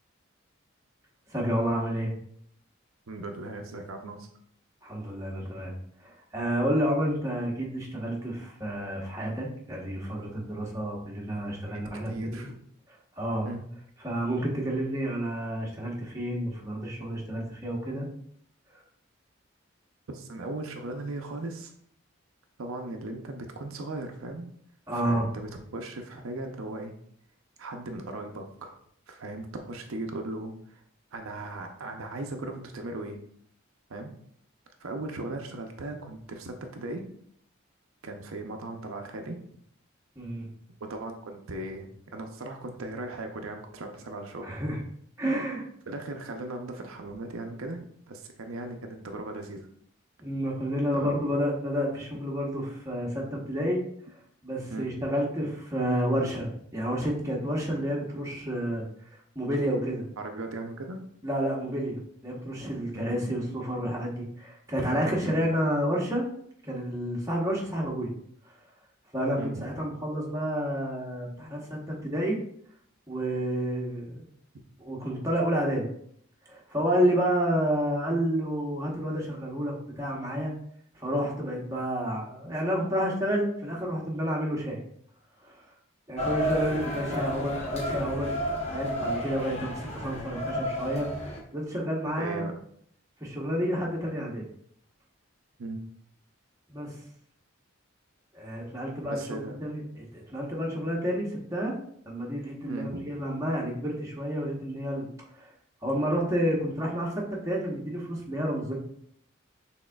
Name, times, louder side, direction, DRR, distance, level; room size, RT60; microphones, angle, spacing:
voice 1, 1.3-2.1 4.8-5.7 6.0-12.5 12.9-13.5 14.0-18.1 24.9-25.3 40.2-40.5 44.4-44.8 45.2-45.7 50.2-53.8 54.4-60.1 61.2-66.3 66.6-68.1 69.1-72.4 73.1-74.2 74.8-75.9 76.4-80.5 80.9-84.8 85.4-85.6 86.1-88.3 88.7-91.1 91.5-92.5 93.2-94.4 96.7-97.0 98.3-101.8 102.1-105.1 105.3-105.5 105.8-108.7, equal, 15° right, -3 dB, 0.9 m, -30 dB
voice 2, 3.1-4.3 11.7-12.6 13.4-13.6 20.1-21.7 22.6-24.5 24.9-26.9 27.6-28.7 29.1-30.8 31.1-33.2 33.9-34.1 34.8-37.1 38.0-39.4 40.9-44.5 45.9-47.8 48.1-49.7 50.9-51.2 54.7-55.1 60.2-61.0 62.9-63.2 64.9-65.3 69.4-69.6 92.2-92.5 95.6-95.8 99.1-99.6 102.7-103.1, right 2 dB, 75° right, 4 dB, 0.6 m, -38 dB
sound 1, 86.2-91.4, equal, 30° left, 0.9 m, -32 dB
6.2 x 3.5 x 2.3 m, 0.66 s
head